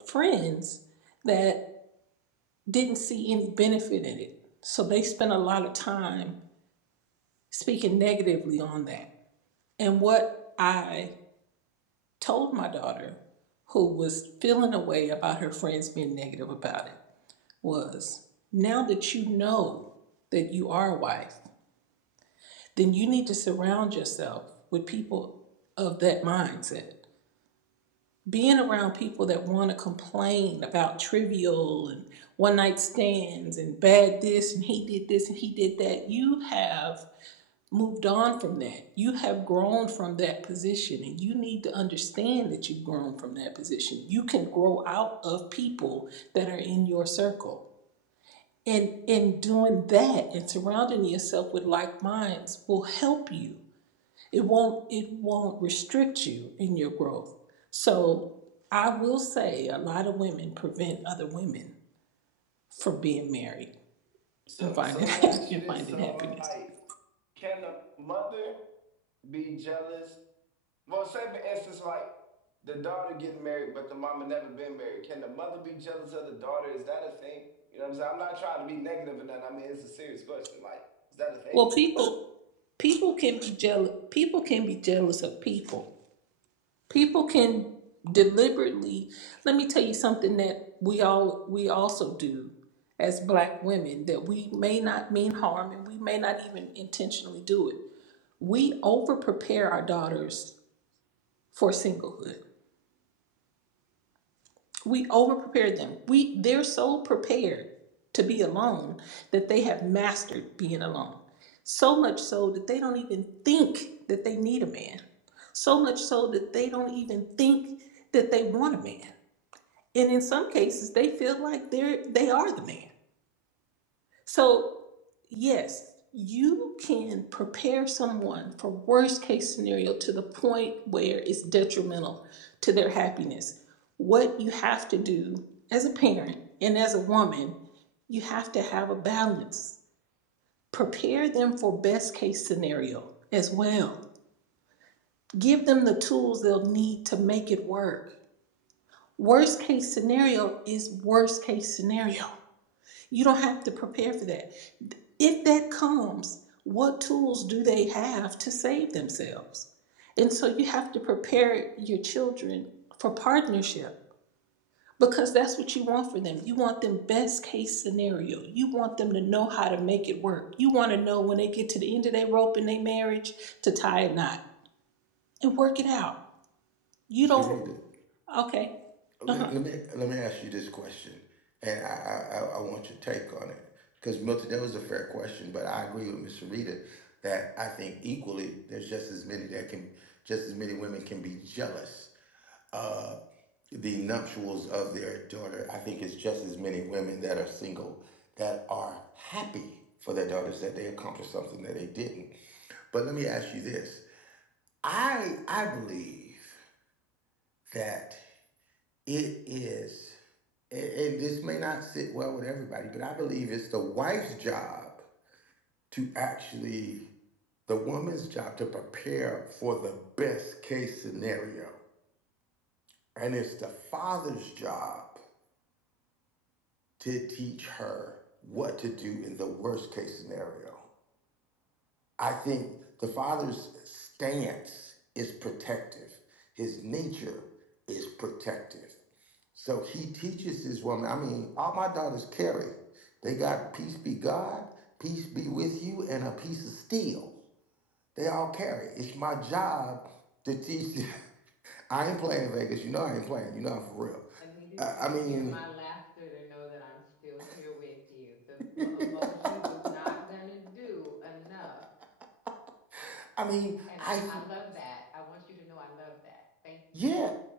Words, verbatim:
friends that didn't see any benefit in it. So they spent a lot of time speaking negatively on that. And what I told my daughter, who was feeling a way about her friends being negative about it, was, now that you know that you are a wife, then you need to surround yourself with people of that mindset. Being around people that want to complain about trivial and one night stands and bad this and he did this and he did that, you have moved on from that. You have grown from that position, and you need to understand that you've grown from that position. You can grow out of people that are in your circle. And in doing that and surrounding yourself with like minds will help you. It won't, it won't restrict you in your growth. So I will say a lot of women prevent other women from being married so, and finding, so and finding so happiness. Like, can a mother be jealous? Well, say for instance, like the daughter getting married, but the mama never been married. Can the mother be jealous of the daughter? Is that a thing? You know what I'm saying? I'm not trying to be negative or nothing. I mean, it's a serious question. Like, is that a thing? Well, people, people can be jealous. People can be jealous of people. People can deliberately. Let me tell you something that we all we also do as Black women that we may not mean harm and we may not even intentionally do it. We over prepare our daughters for singlehood. We over prepare them. We they're so prepared to be alone that they have mastered being alone. So much so that they don't even think that they need a man. So much so that they don't even think that they want a man. And in some cases, they feel like they're they are the man. So yes, you can prepare someone for worst case scenario to the point where it's detrimental to their happiness. What you have to do as a parent and as a woman, you have to have a balance. Prepare them for best case scenario as well. Give them the tools they'll need to make it work. Worst case scenario is worst case scenario. You don't have to prepare for that. If that comes, what tools do they have to save themselves? And so you have to prepare your children for partnership, because that's what you want for them. You want them best case scenario. You want them to know how to make it work. You want to know when they get to the end of their rope in their marriage to tie a knot and work it out. You don't. Okay. Uh-huh. Let, let me let me ask you this question, and I I, I want your take on it, because Milton, that was a fair question, but I agree with Miz Rita that I think equally there's just as many that can just as many women can be jealous. Uh, the nuptials of their daughter. I think it's just as many women that are single that are happy for their daughters that they accomplished something that they didn't. But let me ask you this. I I believe that it is, and this may not sit well with everybody, but I believe it's the wife's job to actually, the woman's job to prepare for the best case scenario. And it's the father's job to teach her what to do in the worst case scenario. I think the father's stance is protective. His nature is protective. So he teaches his woman. I mean, all my daughters carry. They got peace be God, peace be with you, and a piece of steel. They all carry. It's my job to teach them. I ain't playing Vegas. You know I ain't playing. You know I'm for real. I, I mean, my laughter to know that I'm still here with you. The emotion was not going to do enough. I mean, and I, I love that. I want you to know I love that. Thank you. Yeah,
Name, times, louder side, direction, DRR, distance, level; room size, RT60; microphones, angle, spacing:
voice 1, 0.1-0.8 1.2-1.6 2.7-4.3 4.6-6.3 7.5-9.0 9.8-10.2 10.6-11.1 12.2-13.1 13.7-16.9 17.6-18.2 18.5-19.8 20.3-21.3 22.4-24.4 24.7-25.3 25.8-26.9 28.3-36.9 37.2-37.3 37.7-47.6 48.7-53.6 54.2-57.2 57.7-58.2 58.7-61.7 62.8-63.7 64.6-66.3 81.5-82.1 82.8-83.9 84.2-85.8 86.9-87.6 88.0-90.5 90.8-92.5 93.0-97.8 98.4-100.5 101.6-102.4 104.7-107.6 108.1-111.1 111.7-115.0 115.4-117.6 118.1-119.1 119.9-122.8 124.3-124.6 125.3-125.8 126.1-133.5 134.0-135.4 135.7-137.5 138.1-139.7 140.7-143.0 143.3-143.9 145.3-148.0 149.2-152.4 152.9-154.9 155.2-156.3 156.7-159.6 160.2-162.7 163.0-163.9 165.0-174.4 175.4-176.1 177.1-177.6 178.3-178.7 179.3-179.5, right 9 dB, 70° right, 11 dB, 0.4 m, -27 dB
voice 2, 64.5-66.6 67.4-68.6 69.2-70.1 70.9-72.1 72.6-77.4 77.7-80.8 81.1-81.6, right 4 dB, 55° right, 3 dB, 0.8 m, -36 dB
voice 3, 177.3-177.8 179.2-181.2 181.6-183.6 184.0-192.1 192.3-193.2 193.7-204.4 204.8-206.7 207.7-208.3 209.1-210.2 210.7-214.9 215.9-217.1 217.7-221.8 223.2-225.3 227.0-228.2 228.4-230.9 232.2-237.4 237.9-238.9 239.6-244.7 245.0-247.3 248.2-250.1 250.4-251.3 251.6-254.4 254.8-255.6 257.4-257.6 258.8-259.1 262.9-264.2 266.9-267.3, right 3 dB, 15° right, 5 dB, 0.5 m, -35 dB
voice 4, 254.4-261.9 263.9-267.0, left 3 dB, 85° left, 3 dB, 0.9 m, -46 dB
4.1 x 3.6 x 3.0 m, 0.80 s
supercardioid pair, 140°, 9 cm